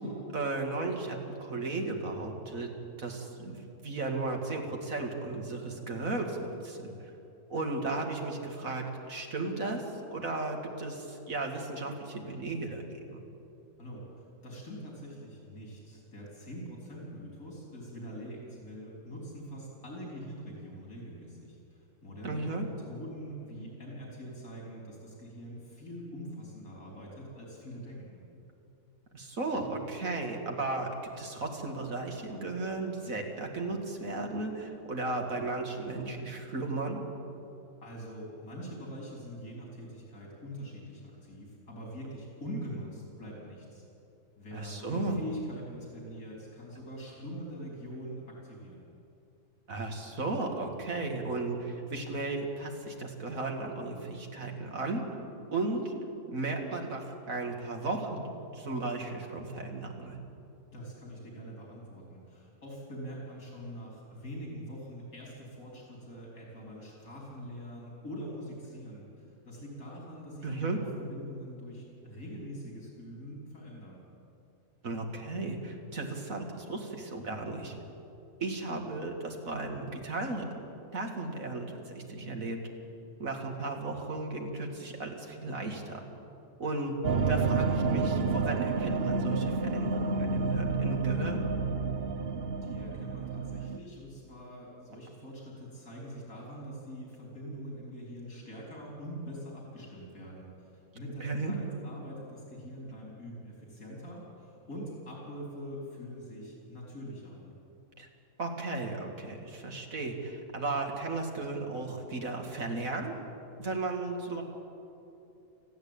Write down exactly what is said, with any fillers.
Äh, neulich hat 'n Kollege behauptet, dass wir nur zehn Prozent unseres Gehirns nutzen. Und da habe ich mich gefragt, stimmt das oder gibt es ja wissenschaftliche Belege dagegen? Hallo, das stimmt tatsächlich nicht. Der zehn Prozent Mythos ist widerlegt. Wir nutzen fast alle Gehirnregionen regelmäßig. Moderne Mhm. Methoden wie M R T zeigen, dass das Gehirn viel umfassender arbeitet, als viele denken. Ach so, okay. Aber gibt es trotzdem Bereiche im Gehirn, die seltener genutzt werden oder bei manchen Menschen schlummern? Also manche Bereiche sind je nach Tätigkeit unterschiedlich aktiv, aber wirklich ungenutzt bleibt nichts. Ach Wer neue so. Fähigkeiten trainiert, kann sogar schlummernde Regionen aktivieren. Ach so, okay. Und wie schnell passt sich das Gehirn an neue Fähigkeiten an? Und merkt man nach ein paar Wochen zum Beispiel schon Veränderungen? Das kann ich dir gerne beantworten. Oft bemerkt man schon nach wenigen Wochen erste Fortschritte, etwa beim Sprachenlernen oder Musizieren. Das liegt daran, dass sich Mhm. Nervenverbindungen durch regelmäßiges Üben verändern. Okay, interessant, das wusste ich so gar nicht. Ich habe das beim Gitarrenlernen tatsächlich erlebt. Nach ein paar Wochen ging plötzlich alles viel leichter. Und da frage ich mich, woran erkennt man solche Veränderungen im Gehirn? Im Gehirn? Die erkennt man tatsächlich, und zwar solche Fortschritte zeigen sich daran, dass die Verbindungen im Gehirn stärker und besser abgestimmt werden. Mit der Okay. Zeit arbeitet das Gehirn beim Üben effizienter und Abläufe fühlen sich natürlicher an. Okay, okay, ich verstehe. Aber kann das Gehirn auch wieder verlernen, wenn man zum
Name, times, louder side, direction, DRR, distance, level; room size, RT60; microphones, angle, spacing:
voice 1, 0.0-2.7 3.0-3.6 3.8-6.9 7.5-9.8 10.1-13.2 22.2-22.7 29.1-37.0 44.5-45.2 49.7-55.0 55.5-55.9 56.3-60.2 70.4-70.8 74.8-77.7 78.4-80.5 80.9-82.6 83.2-86.0 86.6-87.0 87.3-91.5 101.2-101.6 108.0-108.1 108.4-113.1 113.6-114.4, right 2 dB, 75° right, 2 dB, 2.7 m, -35 dB
voice 2, 14.4-22.5 22.8-28.2 37.8-43.8 44.4-48.9 60.7-74.0 92.6-107.6, equal, 85° left, -3 dB, 4.1 m, -44 dB
sound 1, 87.0-93.8, right 4 dB, 50° right, 0.9 m, -30 dB
20.0 x 15.0 x 8.8 m, 2.8 s
omnidirectional pair, 1.5 m